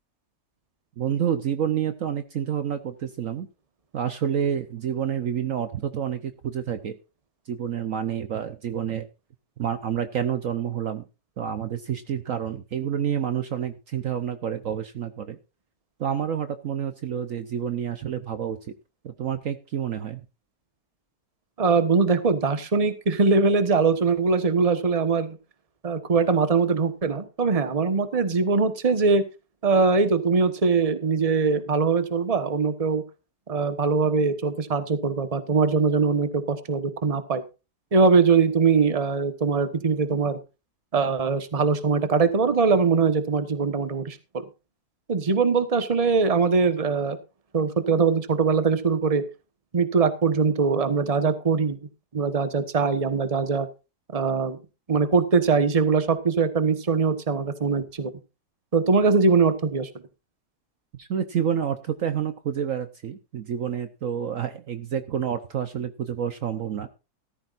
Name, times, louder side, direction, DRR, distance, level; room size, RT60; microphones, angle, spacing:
voice 1, 1.0-3.5 3.9-7.0 7.5-9.1 9.6-11.0 11.4-15.4 16.0-18.6 19.0-20.2 60.9-66.9, right 8 dB, 60° right, 10 dB, 1.1 m, -28 dB
voice 2, 21.6-25.4 25.8-29.2 29.6-33.0 33.5-37.4 37.9-40.4 40.9-44.2 45.1-47.2 47.5-49.2 49.7-51.8 52.1-53.7 54.1-54.6 54.9-58.1 58.7-59.9, right 4 dB, 25° right, 10 dB, 1.2 m, -22 dB
14.0 x 13.5 x 2.5 m, 0.29 s
omnidirectional pair, 1.7 m